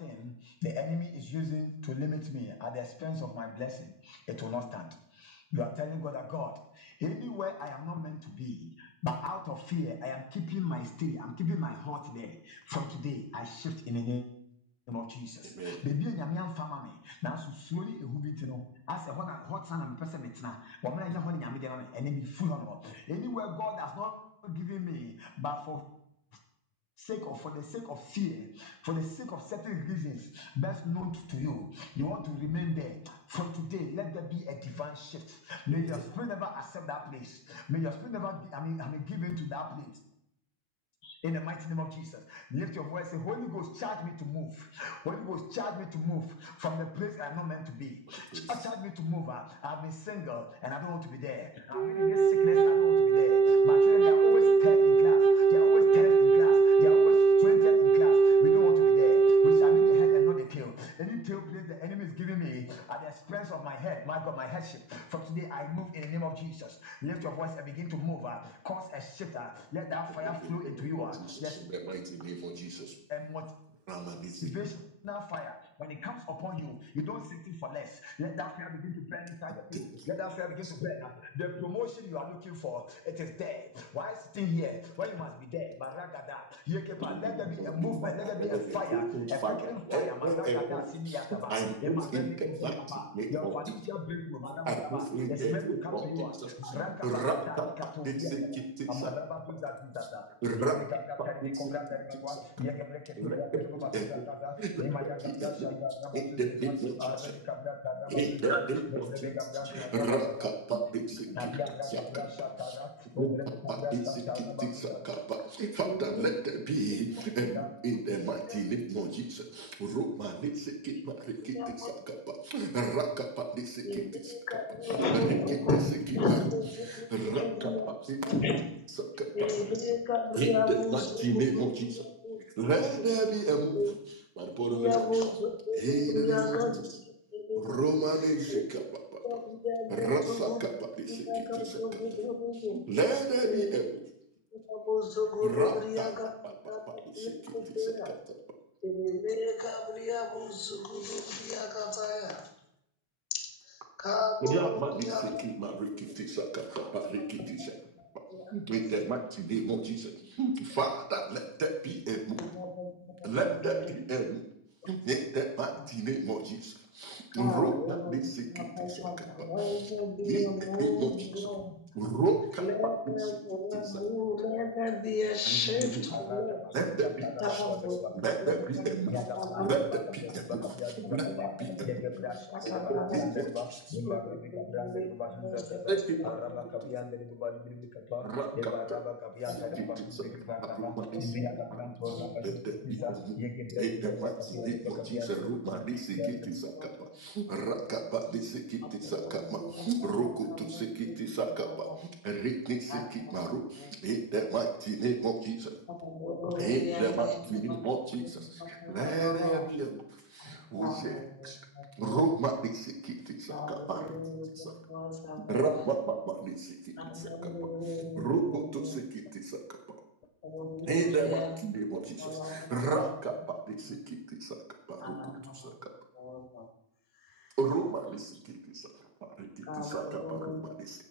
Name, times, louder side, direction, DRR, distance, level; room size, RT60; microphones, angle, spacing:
voice 1, 0.0-14.2 14.9-18.6 18.9-24.1 24.4-25.8 27.0-40.0 41.0-71.6 73.1-73.4 74.4-89.0 89.3-98.6 98.9-103.5 103.8-106.7 107.0-108.6 108.9-110.5 111.3-115.0 117.5-117.7 176.1-176.7 177.0-178.1 179.1-181.5 181.8-185.9 186.2-188.3 188.5-195.8 196.2-196.5 206.6-206.7, left 5 dB, 65° left, 5 dB, 1.6 m, -37 dB
voice 2, 15.5-15.8 35.9-36.0 48.3-48.4 70.4-73.0 73.9-74.5 80.0-80.1 87.1-87.3 87.6-91.2 91.5-92.7 93.1-93.5 94.7-96.0 96.4-97.6 98.0-99.1 100.4-100.8 101.2-101.7 102.3-102.4 103.2-104.0 104.6-105.7 106.1-107.3 108.1-109.3 109.6-111.5 111.8-112.0 112.7-112.8 113.2-113.3 113.7-124.3 124.8-125.4 126.2-126.4 126.8-127.7 128.0-128.2 129.0-129.3 130.4-132.0 132.6-133.8 134.4-135.2 135.8-136.7 137.6-138.8 139.1-139.2 139.9-142.0 142.9-144.0 145.4-146.1 146.4-146.5 147.1-147.3 154.4-157.7 158.5-162.4 163.2-164.4 164.9-169.0 169.6-169.9 170.2-170.5 170.8-171.5 171.9-172.7 173.1-173.3 173.7-174.0 175.5-176.0 176.7-177.6 178.1-179.1 179.6-179.8 180.1-180.6 181.1-181.2 181.6-181.7 182.6-183.8 185.9-186.2 188.2-188.7 189.5-190.2 190.8-191.3 191.7-191.8 192.1-193.4 193.8-205.7 206.6-211.6 212.0-214.1 214.6-214.7 215.5-217.5 218.2-220.0 220.9-224.6 224.9-225.9 227.6-228.9 229.4-231.0, right 4 dB, 65° right, 4 dB, 1.0 m, -33 dB
Wind instrument woodwind instrument, 51.7-60.4, right 5 dB, 90° right, 0.8 m, -21 dB
voice 3, 115.8-116.3 117.1-117.5 118.5-118.6 121.5-122.2 123.8-127.9 128.2-128.5 129.3-132.4 132.7-133.1 133.7-133.9 134.6-137.0 137.3-137.9 138.5-138.6 139.2-140.7 141.0-142.8 143.4-143.7 144.7-146.3 146.7-148.1 148.8-152.5 153.3-155.4 155.9-156.0 158.0-158.5 158.9-159.0 162.3-163.9 165.7-165.8 167.3-168.2 168.5-171.7 172.6-176.6 177.4-178.0 178.4-178.8 179.1-179.7 180.3-180.7 181.0-181.8 182.5-183.3 184.1-184.4 184.7-185.6 185.9-186.6 189.5-189.6 190.2-190.3 191.1-191.4 192.0-192.4 193.0-193.1 194.7-194.8 195.3-195.5 196.8-197.1 197.5-197.9 199.0-200.1 200.5-202.0 202.9-203.4 203.8-203.9 206.0-207.8 208.1-208.5 208.8-209.6 210.4-212.3 213.5-215.8 217.0-218.9 220.4-221.5 222.2-223.1 225.0-225.7 226.1-226.6 227.2-227.5 229.6-230.7, left 4 dB, 30° left, 4 dB, 0.8 m, -35 dB
13.0 x 8.2 x 4.3 m, 0.75 s
omnidirectional pair, 3.3 m